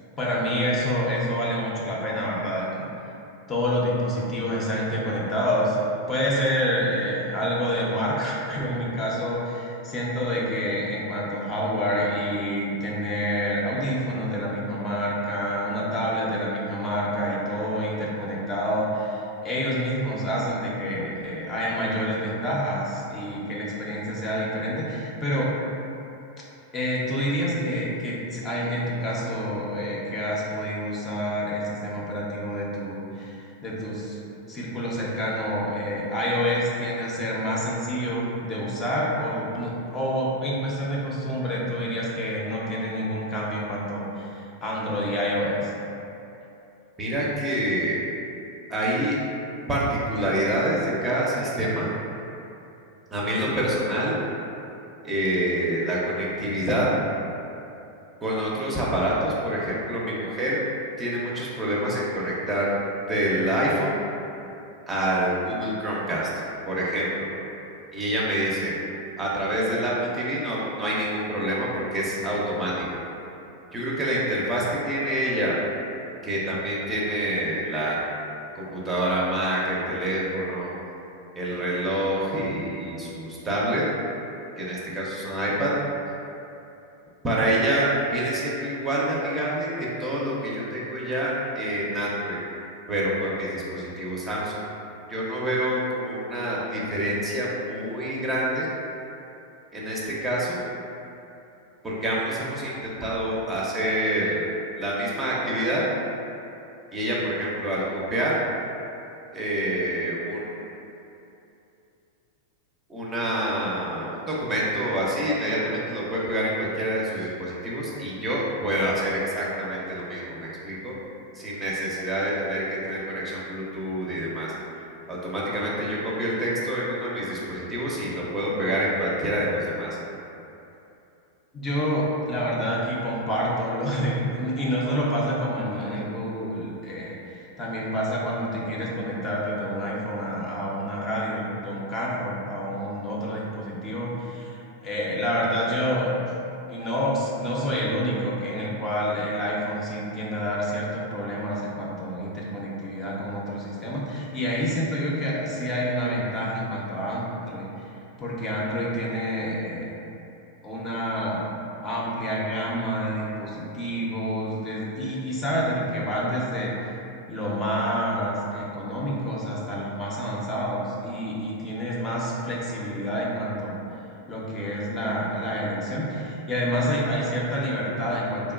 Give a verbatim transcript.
Para mí eso, eso vale mucho la pena, ¿verdad? Que todos los dispositivos están interconectados. Puede ser eh, algo de marca, pero en mi caso siento de que en cuanto a hardware y tener audífonos de la misma marca, una tablet de la misma marca y todo interconectado, ellos mismos hacen de que eh, haya mayores ventajas y que la experiencia sea diferente. Pero eh, tú dirías que, que hay en tu caso eh, que has podido usar el sistema operativo de tu, de tus círculos cercanos, eh, iOS tiende a ser más sencillo de usar o, no- o en cuestión de costumbre tú dirías que no tiene ningún cambio en cuanto a Android y iOS. Mira que hay particularidades de cada sistema. A mí en lo personal, eh, la conectividad con otros aparatos, por ejemplo, mi mujer tiene muchos problemas en conectar del iPhone al Google Chromecast, por ejemplo. Y ella me dice, a través del Apple T V no, no hay ningún problema porque es automático. Yo creo que la interfaz que tiene ella, que también tiene la computadora Mac, el teléfono, el reloj y, y sus tablets, que en este caso son iPad, para ella viene siendo igual de amigable que todo lo que yo tengo ya en Android, pero con mis dispositivos Samsung. Yo no veo como una diferencia muy grande en este caso, porque ambos hemos intentado hacer la misma actividad y ella, por ejemplo, al copiar eh, un una- un documento así, inmediatamente lo puede pegar en cualquiera de sus dispositivos y yo puedo hacer exactamente lo mismo, ¿me explico? Sin necesidad de tener que tener conexión Bluetooth y demás. Automáticamente yo copio el texto en uno de mis dispositivos y lo puedo pegar en cualquiera de los demás. Yo, la verdad, aquí comparto lo de- y no solo pasa como en, en el Google, eh, también pasa cuando te quieres conectar desde un iPhone a, a una radio, de un carro, a un otro dispositivo. Eh, la verdad, yo y no, no soy el único que en el cual el iPhone sí tiende a dar ciertos problemas en cuanto a interconectividad con otros sistemas. Y ahí siento yo que sí hay una ventaja en cuanto a Android, porque Android tiene eh, una amplia gama de dispositivos de- y, y sabes de que van desde lo más económicos hasta los más avanzados y, y tienes más flexibilidad en cuanto a lo que es la, la elección y además hay, hay cierta libertad en cuanto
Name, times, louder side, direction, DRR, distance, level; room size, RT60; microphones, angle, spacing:
voice 1, 0.2-2.9 3.5-25.5 26.7-34.2 34.5-45.7 131.5-146.2 146.7-157.9 158.2-160.0 160.6-161.4 161.8-166.8 167.3-173.8 174.3-178.5, equal, 25° left, -5 dB, 0.5 m, -28 dB
voice 2, 47.0-48.0 48.7-49.2 49.7-51.9 53.1-54.2 55.0-56.9 58.2-60.6 61.0-62.7 63.1-63.9 64.9-67.3 67.9-68.7 69.2-72.8 73.7-75.6 76.2-78.0 78.5-80.7 81.4-83.8 84.6-85.8 87.2-89.7 90.0-92.4 92.9-94.6 95.1-98.7 99.7-100.6 101.8-104.5 104.8-105.9 106.9-107.8 108.1-108.4 109.3-110.6 112.9-121.0 121.3-130.0, right 1 dB, 20° right, -6 dB, 0.5 m, -27 dB
2.8 x 2.1 x 2.3 m, 2.8 s
hypercardioid pair, 100°, 0 cm